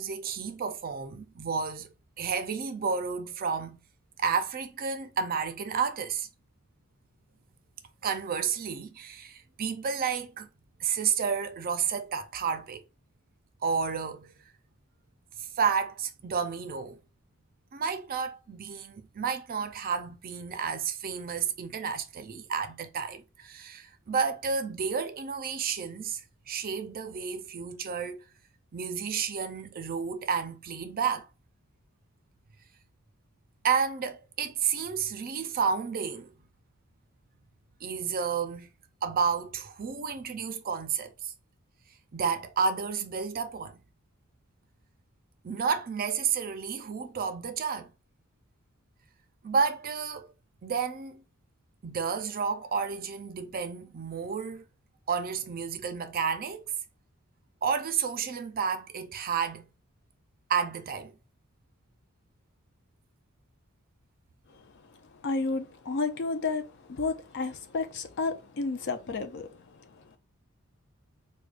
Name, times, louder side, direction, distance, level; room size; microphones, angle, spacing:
voice 1, 0.0-1.9 2.2-3.8 4.2-6.3 8.0-10.5 10.8-12.8 13.6-14.3 15.4-17.0 17.7-26.2 26.5-28.2 28.7-31.3 33.6-36.3 37.8-38.7 39.0-41.3 42.1-43.8 45.4-47.9 49.4-50.3 50.6-51.2 51.8-54.6 55.1-56.7 57.6-59.6 60.5-61.1, right 6 dB, 45° right, 0.4 m, -31 dB
voice 2, 65.2-70.2, left 3 dB, 55° left, 0.5 m, -32 dB
4.8 x 2.2 x 2.4 m
head